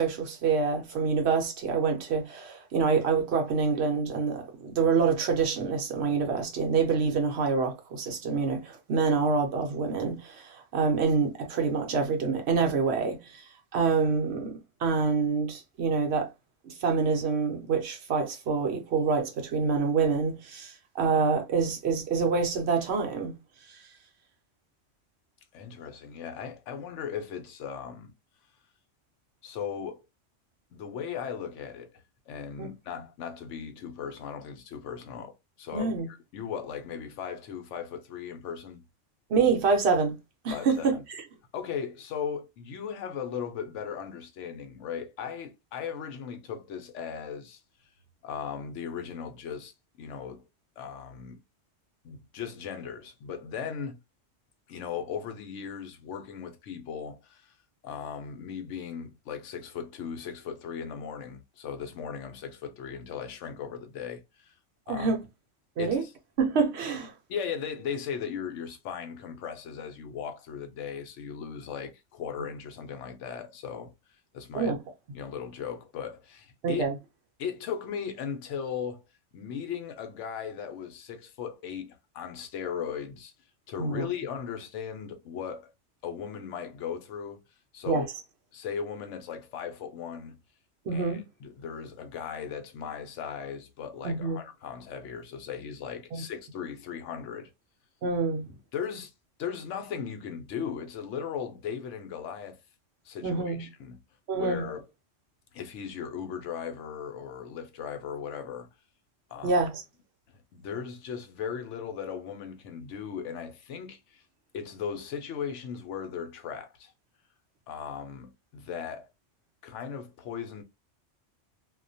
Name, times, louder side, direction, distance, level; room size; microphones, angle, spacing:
voice 1, 0.0-13.4 13.7-16.3 16.7-23.4 23.7-23.8 32.6-32.7 35.7-36.1 39.3-40.2 40.4-41.2 64.9-65.2 65.8-66.0 66.4-67.1 74.5-74.8 76.6-76.9 83.8-84.1 87.9-88.0 90.9-91.2 94.0-94.4 96.1-96.2 98.0-98.6 103.2-103.7 104.3-104.7 109.4-109.8, right 5 dB, 65° right, 0.9 m, -26 dB
voice 2, 25.5-28.1 29.4-30.0 30.7-38.8 40.5-41.0 41.5-47.6 48.2-49.7 50.0-50.5 50.8-51.4 52.0-54.0 54.7-57.5 57.8-64.5 64.9-65.1 65.8-66.1 67.3-73.9 74.3-74.7 75.1-76.9 77.4-79.0 79.3-83.3 83.7-85.7 86.0-87.4 87.7-88.1 88.5-90.4 90.9-97.5 98.7-99.1 99.4-102.6 103.0-104.0 104.3-104.9 105.5-108.7 109.3-109.7 110.5-114.2 114.5-116.9 117.7-119.1 119.6-120.6, left 7 dB, 80° left, 0.9 m, -37 dB
2.4 x 2.2 x 2.5 m
omnidirectional pair, 1.3 m